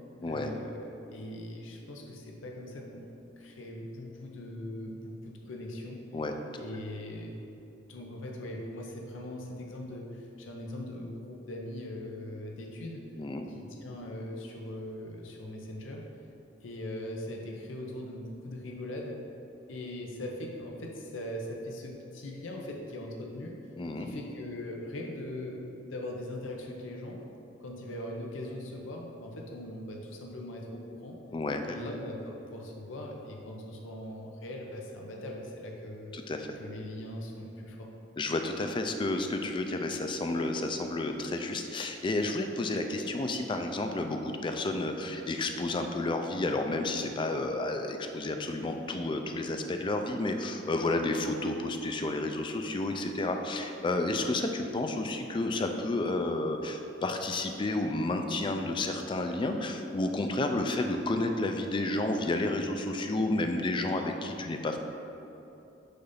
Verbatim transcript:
Ouais. et je pense que c'est pas comme ça qu'on crée beaucoup de beaucoup de connexions Ouais, tout à fait. et donc en fait, ouais, moi, c'est vraiment cet exemple de j'ai un exemple de groupe d'amis, heu, d'études Mmh qui mh. tient, heu, sur, heu, sur Messenger et heu, ça a été créé autour de beaucoup de rigolades et ça fait qu'en fait, ça ça fait ce petit lien, en fait, qui est entretenu, Mmh qui fait mh. que rien que de d'avoir des interactions avec les gens, quand il va y avoir une occasion de se voir, bah, en fait, on va tout simplement être au courant Ouais. et là, on va pas pouvoir se voir et quand on se voit en réel, bah, c'est imbattable. C'est là que Tout à fait. que les liens sont les plus forts. Je vois tout à fait ce que ce que tu veux dire et ça semble ça semble très juste et je voulais te poser la question aussi, par exemple, beaucoup de personnes, heu, exposent un peu leur vie, alors même si c'est pas, heu, à exposer absolument tout, heu, tous les aspects de leur vie, mais, heu, voilà, des photos postées sur les réseaux sociaux et cetera. Heu, est-ce que ça, tu penses aussi que ça peut, heu, participer au maintien de certains liens? Ou au contraire, le fait de connaître la vie des gens via les réseaux sociaux, même des gens avec qui tu n'es pas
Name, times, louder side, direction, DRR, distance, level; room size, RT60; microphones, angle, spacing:
voice 1, 0.2-6.0 6.6-7.4 7.9-13.1 13.5-16.1 16.6-19.2 19.7-23.6 24.0-27.2 27.6-31.2 31.7-36.2 36.6-37.9, left 1 dB, 90° left, 0 dB, 0.6 m, -40 dB
voice 2, 13.2-13.5 23.8-24.1 31.3-31.6 36.1-36.6 38.2-64.8, left 2 dB, 25° left, 5 dB, 0.3 m, -31 dB
6.6 x 2.6 x 5.6 m, 2.9 s
head